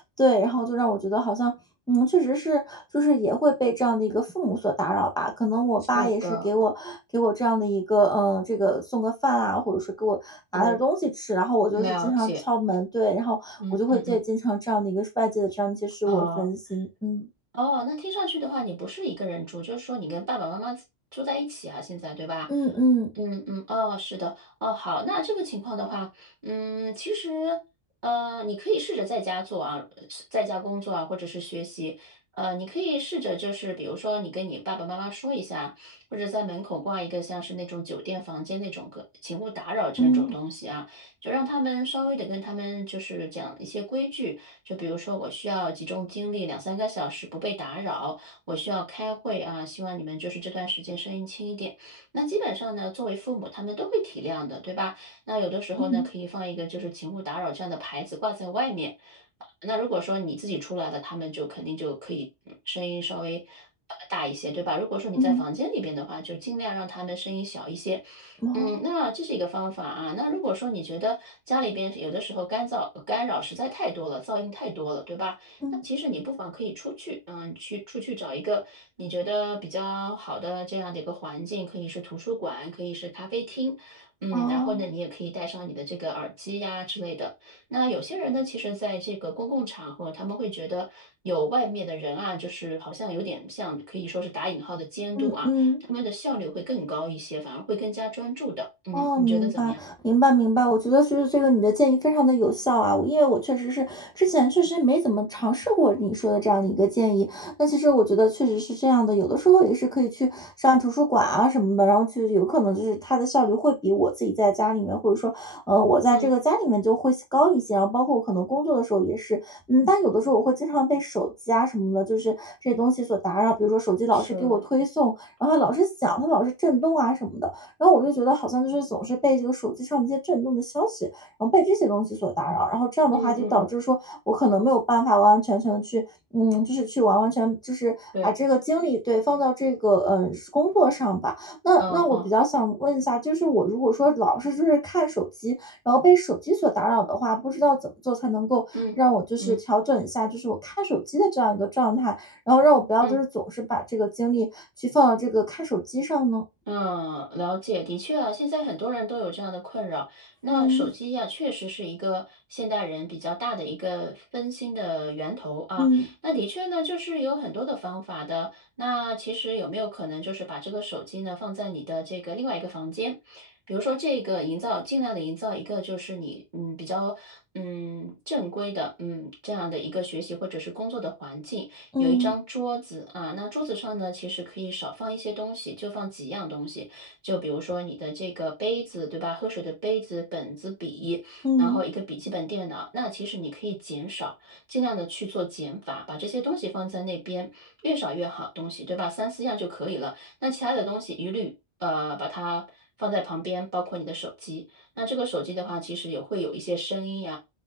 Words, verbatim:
对，然后就让我觉得好像，嗯，确实是，就是也会被这样的一个父母所打扰吧。可能我爸也是是的，给我给我这样的一个，嗯，这个送个饭啊，或者是给我拿点儿对，东西吃，然后我就是经常了解，敲门，对，然后我就会对嗯嗯嗯，经常这样的一个外界的这样一些事物而哦。分心，嗯。哦，那听上去的话，你不是一个人住，就是说你跟爸爸妈妈住在一起啊，现在对吧？嗯嗯嗯嗯，哦，是的，哦，好，那这个情况的话，嗯，其实，呃，你可以试着在家做啊，呃在家工作啊，或者是学习，呃，你可以试着就是，比如说你跟你爸爸妈妈说一下，或者在门口挂一个像是那种酒店房间那种个请勿打扰这种嗯东西啊，就让他们稍微的跟他们就是讲一些规矩，就比如说我需要集中精力两三个小时不被打扰，我需要开会啊，希望你们就是这段时间声音轻一点。那基本上呢，作为父母，他们都会体谅的，对吧？那有的时候呢，嗯可以放一个就是“请勿打扰”这样的牌子挂在外面。呃那如果说你自己出来了，他们就肯定就可以，嗯声音稍微呃大一些，对吧？如果说你在嗯，房间里边的话，就尽量让他们声音小一些。嗯，哦，那这是一个方法啊。那如果说你觉得家里边有的时候干燥干扰实在太多了，噪音太多了，对吧？那嗯其实你不妨可以出去，嗯，去出去找一个你觉得比较好的这样的一个环境，可以是图书馆，可以是咖啡厅，嗯，然后呢，哦，你也可以带上你的这个耳机呀之类的。那有些人呢，其实在这个公共场合，他们会觉得有外面的人啊，就是好像有点像可以说是打引号的监督啊，嗯嗯。他们的效率会更高一些，反而会更加专注的。嗯，哦，你觉得明白，怎么样？明白，明白。我觉得其实这个你的建议非常的有效啊，因为我确实是之前确实没怎么尝试过你说的这样的一个建议。那其实我觉得确实是这样的，有的时候也是可以去上图书馆啊什么的，然后去有可能就是它的效率会比我自己在家里面，或者说，呃，我在这嗯，个家里面就会高一些。然后包括我可能工作的时候也是，嗯，但有的时候我会经常被手机啊什么的，就是这些东西所打扰，比如说手机老是给我是，推送，然后它老是响，它老是震动啊什么的。然后我就觉得好像就是总是被这个手机上的一些震动的消息，然后被这些东西所打扰，然后这样的话就嗯嗯嗯，导致说我可能没有办法完完全全的去，嗯，就是去完完全就是把对，这个精力对放到这个呃工作上吧。那那我比嗯嗯。较想问一下，就是我如果说老是就是看手机，然后被手机所打扰的话，不知道怎么做才能够嗯让我就是嗯调整一下，就是我看手机的这样一个状态，然后让我不要就嗯是总是把这个精力去放到这个看手机上呢？嗯，了解，的确啊，现在很多人都有这样的困扰。那手嗯机呀，确实是一个现代人比较大的一个分心的源头啊。嗯。那的确呢，就是有很多的方法的。那其实有没有可能就是把这个手机呢放在你的这个另外一个房间？比如说这个营造，尽量的营造一个就是你嗯比较嗯正规的嗯这样的一个学习或者是工作的环境。有一嗯张桌子啊，那桌子上呢，其实可以少放一些东西，就放几样东西，就比如说你的这个杯子，对吧？喝水的杯子、本子、笔，然后嗯一个笔记本电脑。那其实你可以减少，尽量的去做减法，把这些东西放在那边，越少越好东西，对吧？三四样就可以了。那其他的东西一律呃把它放在旁边，包括你的手机。那这个手机的话，其实也会有一些声音呀。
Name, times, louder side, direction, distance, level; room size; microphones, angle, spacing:
voice 1, 0.2-1.6 1.9-17.3 22.5-23.1 40.0-40.3 55.8-56.1 65.2-65.4 68.4-68.8 75.6-75.8 84.3-84.8 95.2-95.8 98.9-136.0 136.3-148.6 149.0-156.4 160.5-160.9 165.8-166.1 181.9-182.3 191.4-191.8, right 1 dB, 5° left, 0.6 m, -23 dB
voice 2, 5.9-6.5 10.5-10.8 11.8-12.4 13.6-14.2 16.0-16.4 17.5-20.8 21.1-22.5 23.1-27.6 28.0-59.2 59.6-63.7 64.1-99.8 116.1-116.3 124.1-124.6 133.1-133.7 138.1-138.3 141.8-142.3 148.7-149.0 149.4-149.6 153.0-153.2 156.7-201.5 201.8-202.6 203.0-207.4, right 1 dB, 45° right, 1.3 m, -31 dB
3.9 x 3.7 x 2.3 m
omnidirectional pair, 1.1 m